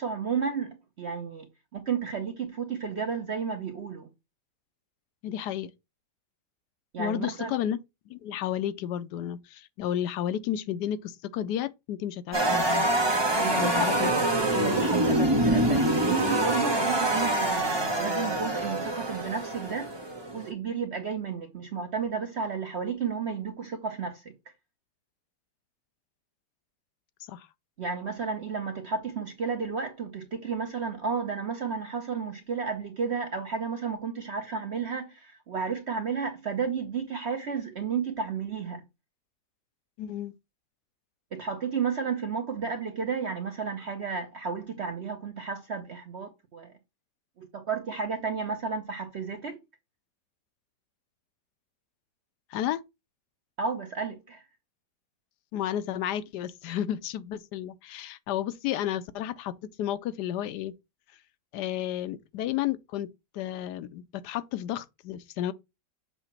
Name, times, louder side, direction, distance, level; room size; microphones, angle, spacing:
voice 1, 0.0-1.5 1.7-4.1 6.9-7.6 13.3-19.9 20.3-24.3 27.8-38.8 41.3-46.7 47.4-49.6 53.6-54.4, right 5 dB, 55° right, 0.8 m, -32 dB
voice 2, 5.2-5.7 7.0-7.8 8.1-12.9 13.5-14.1 27.3-27.5 40.0-40.3 52.5-52.8 55.5-60.7 61.5-65.5, left 11 dB, 75° left, 1.1 m, -32 dB
sound 1, 12.3-20.5, right 1 dB, 15° right, 1.2 m, -25 dB
6.8 x 2.9 x 5.8 m
omnidirectional pair, 1.9 m